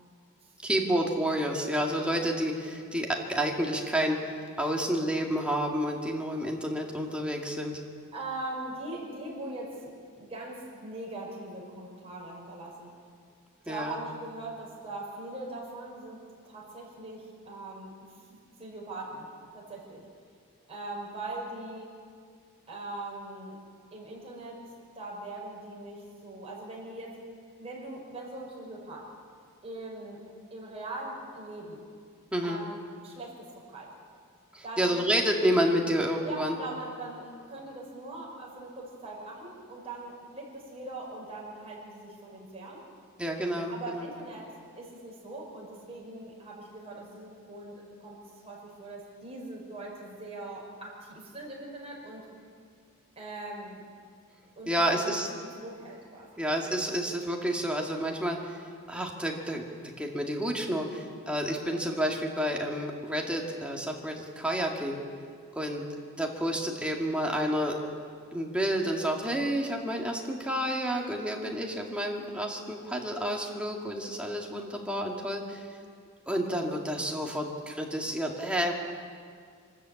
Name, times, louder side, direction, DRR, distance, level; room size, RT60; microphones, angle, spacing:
voice 1, 0.6-7.8 13.7-14.0 32.3-32.6 34.5-36.5 43.2-44.1 54.7-55.3 56.4-58.6 58.9-59.6 60.0-65.0 65.5-65.9 66.2-67.8 68.3-75.6 76.3-78.7, equal, 5° right, 0 dB, 2.1 m, -30 dB
voice 2, 8.1-12.9 13.6-17.9 18.6-19.3 19.5-20.0 20.7-21.9 22.7-23.6 23.9-24.6 24.9-27.1 27.6-29.0 29.6-30.2 30.5-31.8 32.4-34.0 34.6-35.0 36.2-42.8 43.7-44.5 44.8-48.2 48.4-52.2 53.2-53.8 54.6-56.4, right 2 dB, 30° right, -3 dB, 5.8 m, -41 dB
25.0 x 13.0 x 8.4 m, 2.1 s
head